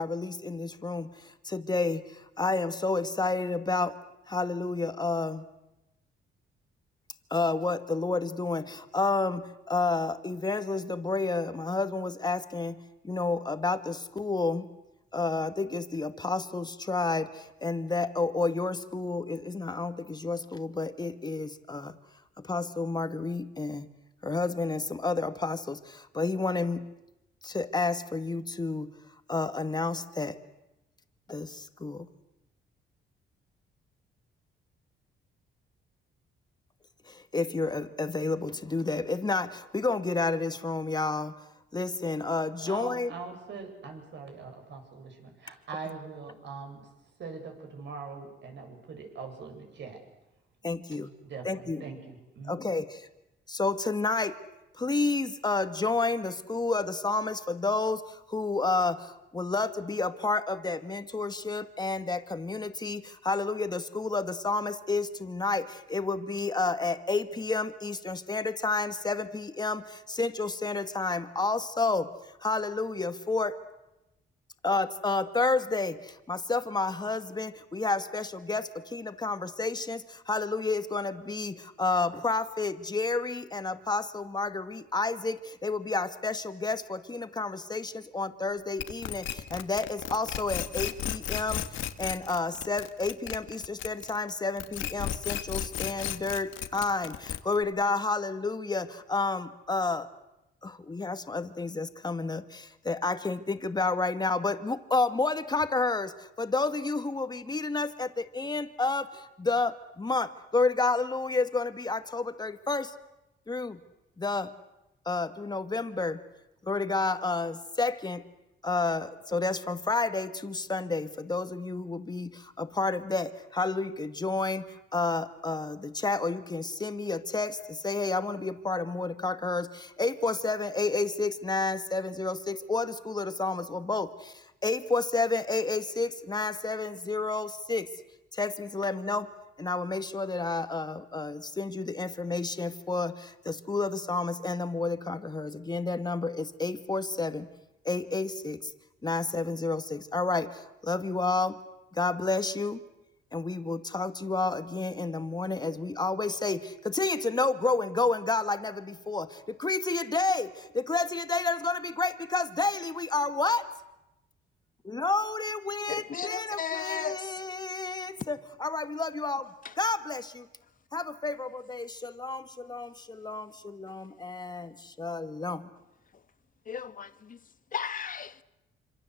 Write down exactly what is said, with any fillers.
I released in this room today. I am so excited about, hallelujah, uh, uh, what the Lord is doing. Um, uh, Evangelist Debrea, my husband was asking, you know, about the school. Uh, I think it's the Apostles Tribe, and that, or, or your school. It, it's not, I don't think it's your school, but it is uh, Apostle Marguerite and her husband and some other apostles. But he wanted to ask for you to uh, announce that the school. If you're available to do that. If not, we're going to get out of this room, y'all. Listen, uh, join. I'll, I'll set, I'm sorry, uh, Apostle Lishman. I will um, set it up for tomorrow, and I will put it also in the chat. Thank you. Definitely. Thank you. Thank you. Mm-hmm. Okay. So tonight, please uh, join the School of the Psalmist for those who uh, would love to be a part of that mentorship and that community. Hallelujah. The School of the Psalmist is tonight. It will be uh, at eight p.m. Eastern Standard Time, seven p.m. Central Standard Time. Also, hallelujah, for Uh, uh, Thursday, myself and my husband, we have special guests for Kingdom Conversations. Hallelujah. It's going to be, uh, Prophet Jerry and Apostle Marguerite Isaac. They will be our special guests for Kingdom Conversations on Thursday evening. And that is also at eight p.m. and, uh, eight p.m. Eastern Standard Time, seven p.m. Central Standard Time. Glory to God. Hallelujah. Um, uh, We have some other things that's coming up that I can't think about right now. But uh, More Than Conquerors, for those of you who will be meeting us at the end of the month. Glory to God, hallelujah. It's going to be October thirty-first through the uh, through November. Glory to God, uh, second. Uh, so that's from Friday to Sunday. For those of you who will be a part of that, hallelujah, you can join uh, uh, the chat, or you can send me a text to say, hey, I want to be a part of More Than Conquerors, eight four seven, eight eight six, nine seven zero six, or the School of the Psalmist, or both, eight four seven, eight eight six, nine seven zero six. Text me to let me know, and I will make sure that I uh, uh, send you the information for the School of the Psalmist and the More Than Conquerors. Again, that number is eight four seven, eight eight six, nine seven zero six. All right. Love you all. God bless you. And we will talk to you all again in the morning. As we always say, continue to know, grow, and go in God like never before. Decree to your day. Declare to your day that it's going to be great, because daily we are what? Loaded with benefits. All right. We love you all. God bless you. Have a favorable day. Shalom, shalom, shalom, shalom, and shalom. Ew, want you to stay.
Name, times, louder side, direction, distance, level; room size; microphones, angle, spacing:
voice 1, 0.0-4.0 4.3-5.5 7.3-12.8 13.0-14.7 15.1-22.0 22.4-23.9 24.2-26.8 27.4-28.9 29.3-30.4 31.3-32.1 37.1-41.4 41.7-43.1 50.6-51.1 51.4-51.8 52.5-53.0 53.5-54.4 54.8-73.5 74.6-100.1 100.6-112.9 113.5-113.8 114.2-114.5 115.1-116.2 116.6-118.2 118.6-137.9 138.3-139.3 139.6-147.5 147.8-148.7 149.0-151.6 151.9-152.8 153.3-163.6 164.8-169.5 169.8-170.5 170.9-175.7, left 3 dB, 20° left, 2.1 m, -30 dB
voice 2, 42.6-46.9 47.2-50.0 51.2-52.6, right 4 dB, 65° right, 7.7 m, -42 dB
sound 1, 88.8-94.3 94.6-97.6, left 11 dB, 80° left, 1.7 m, -34 dB
voice 3, 165.9-167.4 169.6-169.7 176.7-177.4 177.7-178.4, left 7 dB, 45° left, 1.4 m, -35 dB
26.5 x 26.0 x 8.1 m
cardioid pair, 90°, 20 cm